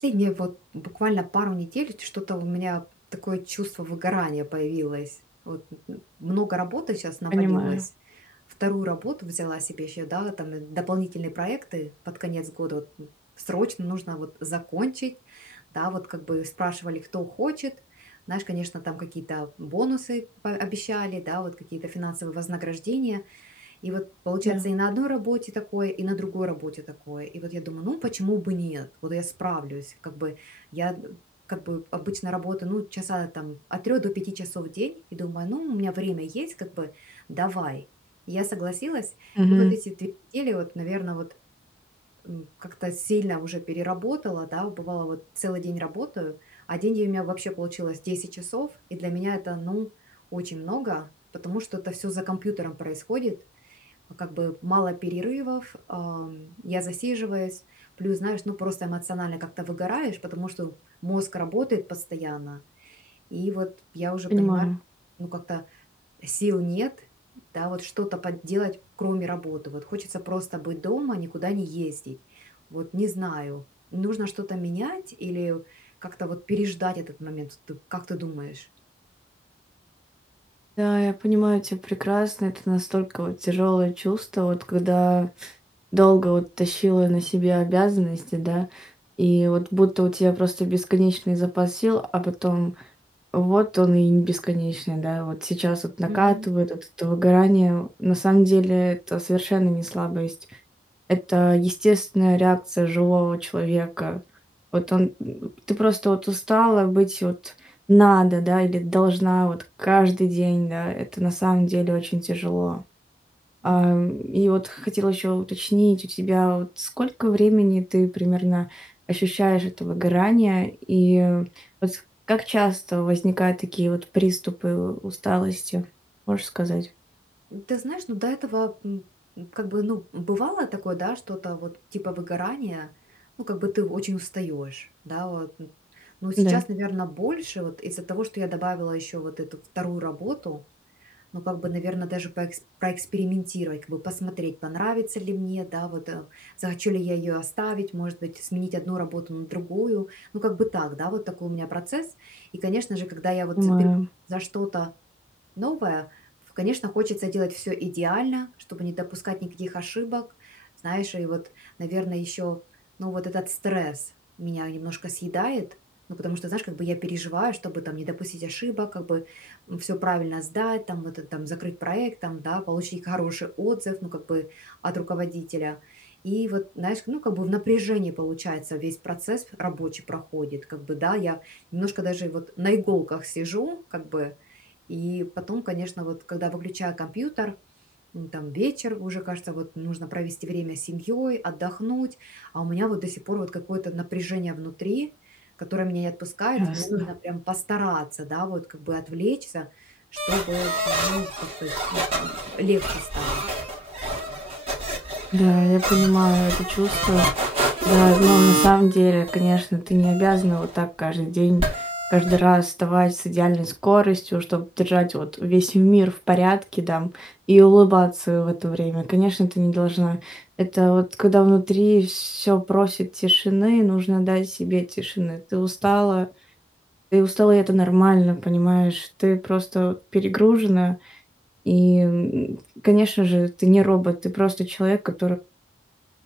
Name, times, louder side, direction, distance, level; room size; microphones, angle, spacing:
voice 1, 0.0-2.8 3.2-5.1 5.5-5.6 5.9-7.8 8.1-8.2 8.6-11.9 12.2-13.1 13.5-17.7 18.0-31.2 31.5-37.8 38.3-39.8 40.3-41.3 42.2-46.3 46.7-49.9 50.3-51.1 51.4-53.4 54.2-57.6 58.0-60.7 61.0-61.8 62.1-62.6 63.3-63.7 63.9-64.6 65.2-65.6 66.2-66.9 67.5-73.6 73.9-78.7 96.1-96.5 113.7-113.8 127.5-129.0 129.4-132.9 133.4-135.7 136.0-139.5 139.8-140.6 141.3-153.7 154.3-154.9 155.6-156.2 156.6-162.6 163.0-164.0 164.4-165.7 166.2-184.3 184.9-187.5 188.1-195.1 195.7-199.7 200.3-203.4, right 1 dB, 50° right, 0.9 m, -29 dB
voice 2, 7.3-7.8 24.4-24.6 39.4-39.7 64.3-64.8 80.8-85.5 85.9-88.9 89.2-92.7 93.3-100.3 101.1-104.2 104.7-107.5 107.9-112.8 113.6-122.0 122.3-125.8 126.3-126.9 136.4-136.6 153.6-154.0 196.6-197.1 205.3-207.5 207.9-226.3 227.1-231.2 231.7-235.4, right 1 dB, 5° right, 0.5 m, -21 dB
sound 1, 200.2-209.6 209.9-210.7 211.6-212.4, right 1 dB, 35° right, 1.7 m, -26 dB
7.6 x 2.6 x 2.6 m
head